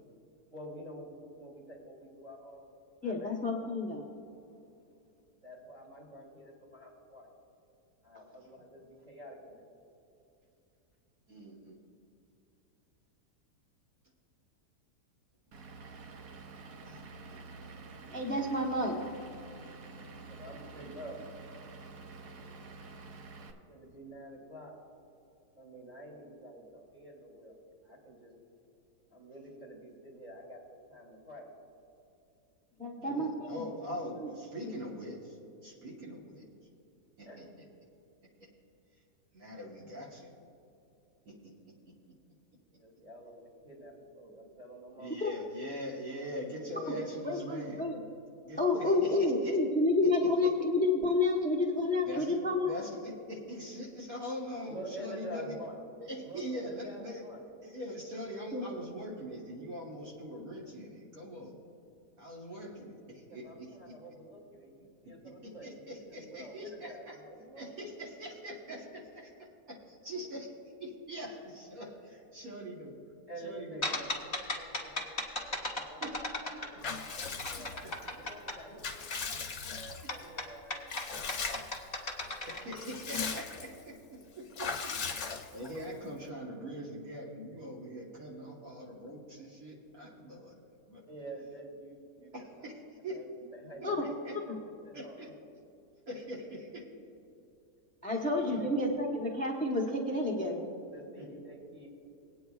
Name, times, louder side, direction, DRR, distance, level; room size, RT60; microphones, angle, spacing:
voice 1, 0.5-3.4 5.4-7.4 8.0-9.7 20.2-21.2 23.7-24.8 25.6-27.5 27.8-28.3 29.1-30.6 30.9-31.4 37.2-37.6 42.7-45.2 54.6-55.8 56.2-57.4 63.3-67.9 68.7-68.9 73.3-75.0 75.3-79.1 79.7-81.6 89.9-90.1 91.1-92.8 93.1-95.3 98.4-99.0 100.3-101.9, right 1 dB, 25° right, -4 dB, 2.8 m, -49 dB
voice 2, 3.0-4.0 18.1-19.1 32.8-33.6 34.2-34.3 34.6-34.7 45.2-45.3 46.9-47.0 47.2-48.0 48.6-52.7 58.5-58.6 93.8-94.0 98.0-100.6, left 2 dB, 10° left, -1 dB, 0.6 m, -29 dB
voice 3, 11.3-11.8 16.8-17.5 33.0-36.5 37.2-37.4 39.3-40.3 41.3-41.9 45.0-47.8 48.4-49.6 50.4-50.5 52.0-52.4 52.6-55.6 56.0-57.2 57.6-61.6 62.2-63.9 65.4-67.2 67.6-70.5 70.8-73.0 73.4-74.1 76.0-76.1 76.5-76.6 77.8-77.9 82.4-84.9 85.2-91.0 92.3-92.7 93.0-93.2 94.0-94.3 94.9-95.3 96.1-96.8 98.4-98.9 101.2-101.3, equal, 60° right, -3 dB, 1.7 m, -43 dB
Vehicle / Engine, 15.5-23.5, right 3 dB, 75° right, 1.4 m, -49 dB
sound 1, 73.8-77.0 77.4-78.6 80.1-82.8, left 2 dB, 25° left, 1.3 m, -36 dB
Water / Bathtub (filling or washing) / Liquid, 76.8-78.1 78.5-80.2 80.9-81.8 82.2-82.3 82.6-83.8 84.6-85.8, left 5 dB, 55° left, 1.0 m, -38 dB
20.0 x 9.1 x 2.4 m, 2.7 s
omnidirectional pair, 1.8 m